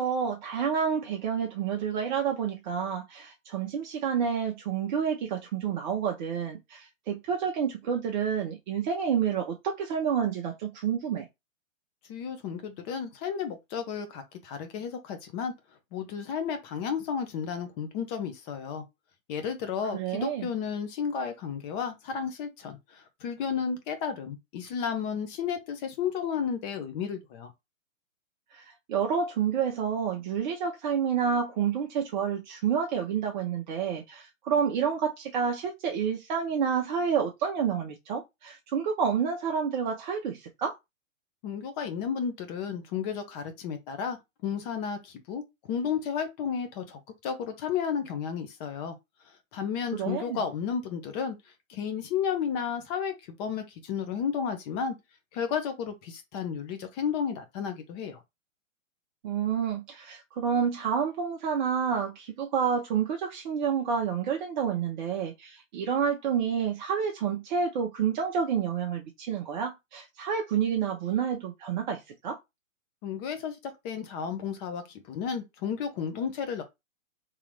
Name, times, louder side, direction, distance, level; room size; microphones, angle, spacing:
voice 1, 0.0-11.3 19.9-20.5 28.5-40.7 49.9-50.4 59.2-72.4, right 7 dB, 35° right, 0.7 m, -29 dB
voice 2, 12.1-15.5 15.9-18.8 19.3-27.5 41.4-45.4 45.7-48.9 49.5-51.4 51.7-54.9 55.3-58.2 73.0-76.6, left 7 dB, 30° left, 1.0 m, -33 dB
3.8 x 3.0 x 3.1 m
hypercardioid pair, 130°, 40 cm